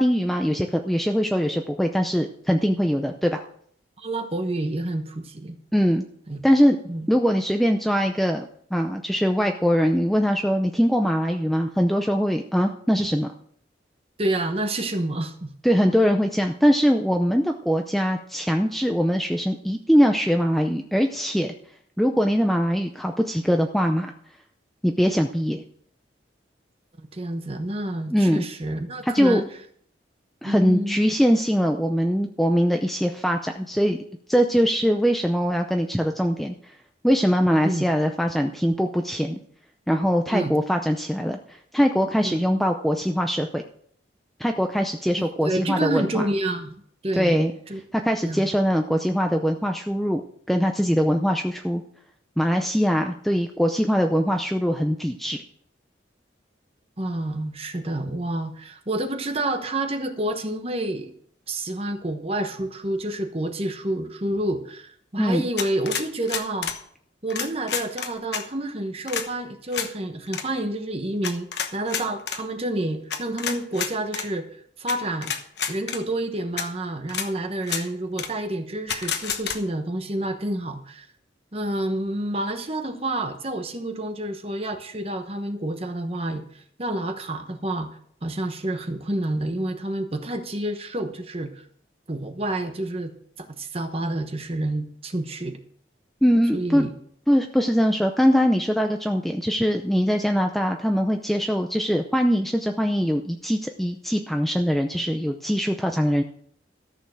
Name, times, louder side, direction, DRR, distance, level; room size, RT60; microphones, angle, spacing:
voice 1, 0.0-3.4 5.7-6.0 6.4-6.8 7.1-13.3 15.6-21.5 22.0-24.1 24.8-25.6 28.1-28.4 29.0-29.4 30.4-34.0 34.3-36.7 37.0-39.4 39.9-43.6 44.4-46.3 47.2-47.5 47.9-50.2 50.5-51.8 52.4-55.4 65.2-65.5 96.2-96.9 97.3-106.2, equal, ahead, 4 dB, 0.5 m, -22 dB
voice 2, 4.0-5.6 6.3-6.4 6.9-7.1 14.2-15.5 27.0-29.4 30.4-31.0 37.6-37.9 40.3-40.6 42.2-42.4 45.4-46.7 47.0-47.8 48.2-48.5 57.0-61.1 61.5-66.7 67.2-74.4 74.8-75.3 75.7-81.1 81.5-87.9 88.2-91.6 92.1-93.1 93.4-95.6 96.5-96.9, right 1 dB, 30° right, 6 dB, 1.0 m, -29 dB
sound 1, 65.6-66.8 67.3-68.4 69.1-69.3 69.7-69.9 70.3-70.4 71.2-72.4 73.1-74.3 74.9-75.0 75.2-76.0 76.6-76.7 77.1-77.3 77.6-77.8 78.2-78.3 78.9-79.6, left 7 dB, 60° left, 1.1 m, -29 dB
13.5 x 6.8 x 6.3 m, 0.63 s
head